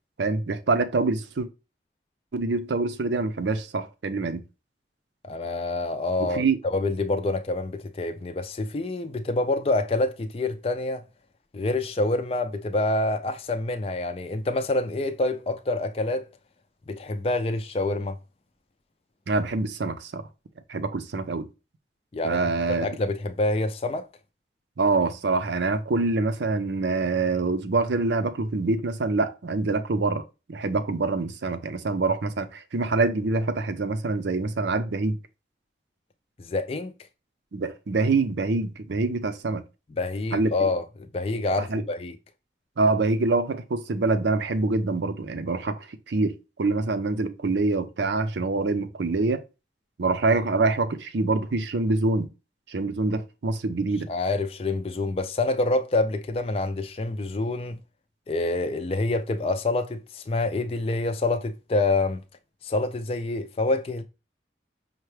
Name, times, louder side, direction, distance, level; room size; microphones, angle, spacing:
voice 1, 0.2-1.5 2.3-4.4 6.2-6.6 19.3-20.2 20.7-21.5 22.2-23.0 24.8-35.2 37.5-39.6 40.3-40.7 41.6-41.8 42.8-49.4 50.0-52.3 52.7-54.1, right 3 dB, 85° right, 0.6 m, -25 dB
voice 2, 5.2-11.0 11.5-16.3 16.9-18.2 22.1-22.4 22.8-24.1 36.4-36.9 40.0-42.2 54.1-57.8 58.3-62.2 62.6-64.0, left 2 dB, 35° left, 0.4 m, -27 dB
5.7 x 2.2 x 3.1 m
head